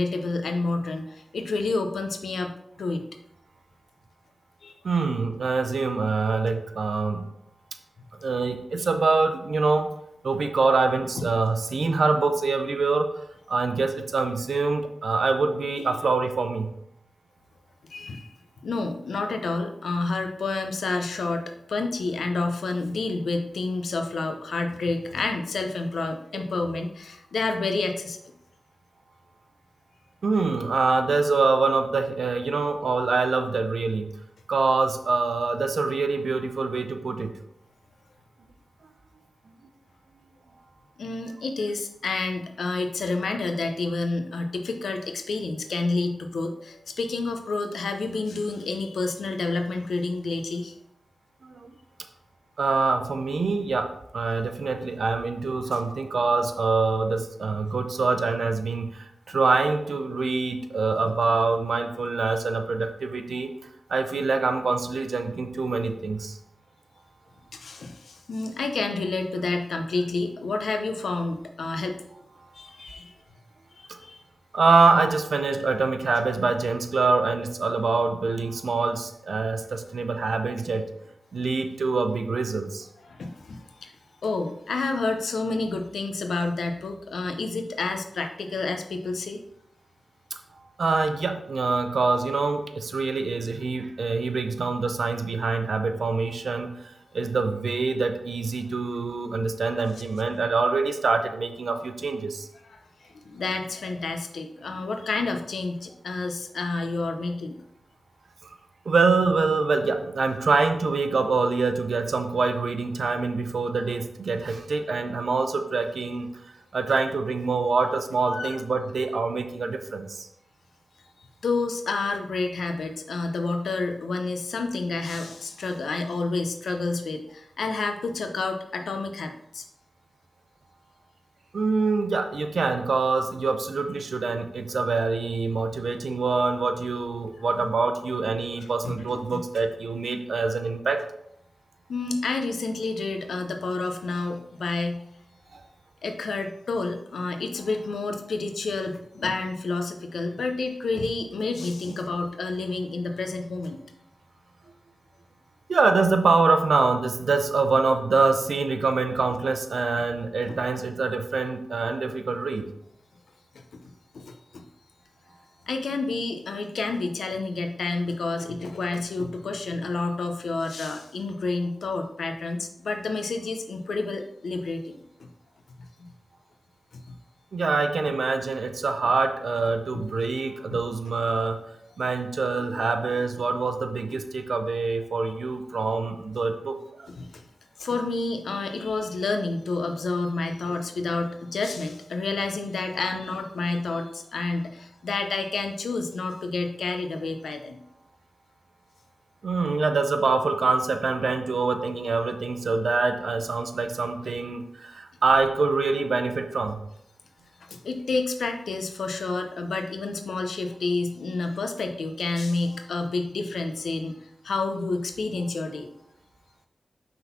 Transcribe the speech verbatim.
relatable and modern, it really opens me up to it. Hmm, I assume uh, like um, uh, it's about you know Ruby Kaur. I haven't uh, seen her books everywhere, and guess it's assumed uh, I would be a flowery for me. No, not at all. Uh, her poems are short, punchy, and often deal with themes of love, heartbreak, and self empowerment. They are very accessible. Hmm, uh, that's uh, one of the uh, you know all I love that really, cause uh, that's a really beautiful way to put it. Mm, it is, and uh, it's a reminder that even a difficult experience can lead to growth. Speaking of growth, have you been doing any personal development reading lately? Uh, for me, yeah, uh, definitely. I'm into something called uh, this uh, Good Search and has been trying to read uh, about mindfulness and uh, productivity. I feel like I'm constantly juggling too many things. Mm, I can relate to that completely. What have you found uh, help? Uh, I just finished Atomic Habits by James Clear, and it's all about building small, uh, sustainable habits that lead to a big results. Oh, I have heard so many good things about that book. Uh, is it as practical as people say? Uh, yeah, because you know it's really is. He uh, he breaks down the science behind habit formation. Is the way that easy to understand and implement, and already started making a few changes. That's fantastic. Uh, what kind of change is uh, you are making? Well, well, well. Yeah, I'm trying to wake up earlier to get some quiet reading time in before the days get hectic, and I'm also tracking, uh, trying to drink more water. Small things, but they are making a difference. Those are great habits. Uh, the water one is something I have strugg- I always struggles with. I'll have to check out Atomic Habits. Mm, yeah, you can, cause you absolutely should, and it's a very motivating one. What you, what about you? Any personal growth books that you made as an impact? Hmm, I recently read uh, The Power of Now by Eckhart Tolle. Uh, it's a bit more spiritual and philosophical, but it really made me think about uh, living in the present moment. Yeah, that's the power of now. This that's uh, one of the scene recommend countless, and at times it's a different and difficult read. I can be uh, it can be challenging at times because it requires you to question a lot of your uh, ingrained thought patterns, but the message is incredibly liberating. Yeah, I can imagine it's a hard uh, to break those uh, mental habits. What was the biggest takeaway for you from the book? For me, uh, it was learning to observe my thoughts without judgment, realizing that I am not my thoughts and that I can choose not to get carried away by them. Hmm, yeah, that's a powerful concept. I'm trying to overthinking everything, so that uh, sounds like something I could really benefit from. It takes practice for sure, but even small shifts in a perspective can make a big difference in how you experience your day.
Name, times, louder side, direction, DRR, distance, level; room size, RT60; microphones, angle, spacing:
voice 1, 0.0-3.0 4.6-5.0 8.8-8.9 11.2-11.3 15.8-15.9 17.9-18.4 18.6-28.2 41.0-50.7 55.7-55.8 61.0-61.1 67.5-72.0 72.5-73.1 73.8-74.2 83.1-83.9 84.2-89.4 102.7-102.8 103.0-107.6 118.3-118.6 121.4-129.6 138.8-139.4 141.9-145.0 146.0-153.8 160.5-160.6 164.1-164.6 165.7-175.3 176.0-176.1 177.1-177.2 180.7-180.8 187.2-187.4 187.8-197.8 207.6-214.2 214.4-215.9, left 3 dB, 85° left, 5 dB, 0.8 m, -29 dB
voice 2, 4.8-7.3 8.2-9.9 10.2-16.7 26.3-26.4 30.2-34.1 34.5-37.3 51.4-51.7 52.6-63.5 63.9-66.4 73.9-74.0 74.5-80.9 81.3-82.9 90.8-102.5 108.4-108.5 108.8-116.3 116.7-120.3 131.5-141.0 145.5-145.6 151.9-152.0 155.7-162.7 177.5-181.6 182.0-187.1 199.4-206.8, right 4 dB, 75° right, 7 dB, 0.7 m, -25 dB
5.7 x 3.9 x 5.8 m, 0.77 s
cardioid pair, 45°, 0 cm